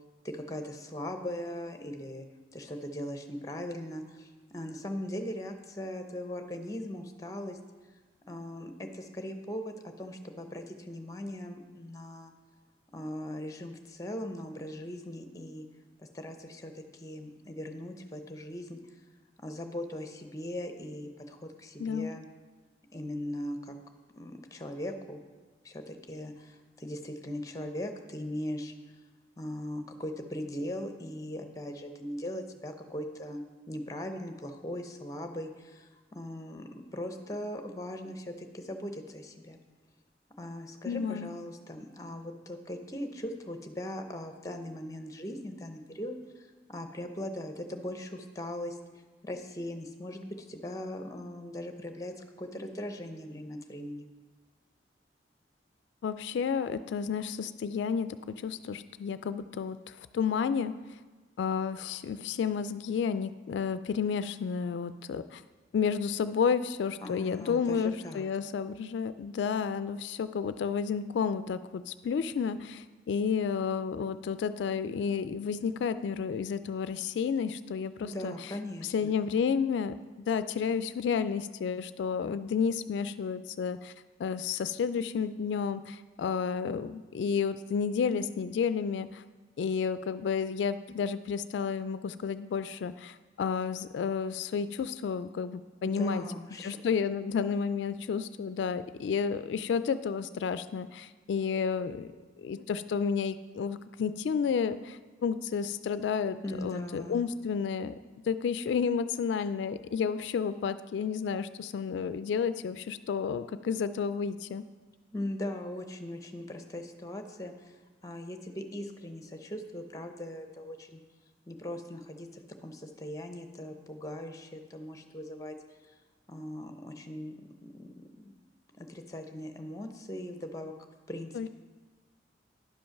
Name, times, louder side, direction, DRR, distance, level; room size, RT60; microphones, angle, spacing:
voice 1, 0.2-2.2 2.5-7.6 8.3-12.3 12.9-15.7 16.0-18.8 19.4-22.3 22.9-23.7 24.1-25.2 25.6-28.7 29.4-39.6 40.4-48.8 49.2-54.0 67.0-68.2 78.0-79.1 95.8-96.8 106.4-107.3 115.1-121.0 121.5-125.6 126.3-128.3 128.7-130.7 131.1-131.5, left 1 dB, 20° left, 6 dB, 0.7 m, -39 dB
voice 2, 21.8-22.1 40.9-41.3 56.0-60.7 61.4-65.4 65.7-78.5 78.8-79.9 80.3-83.9 84.2-89.2 89.6-96.2 96.6-102.1 102.4-107.9 108.3-114.6 131.3-131.5, left 6 dB, 80° left, 12 dB, 0.3 m, -31 dB
10.5 x 5.3 x 5.8 m, 1.3 s
head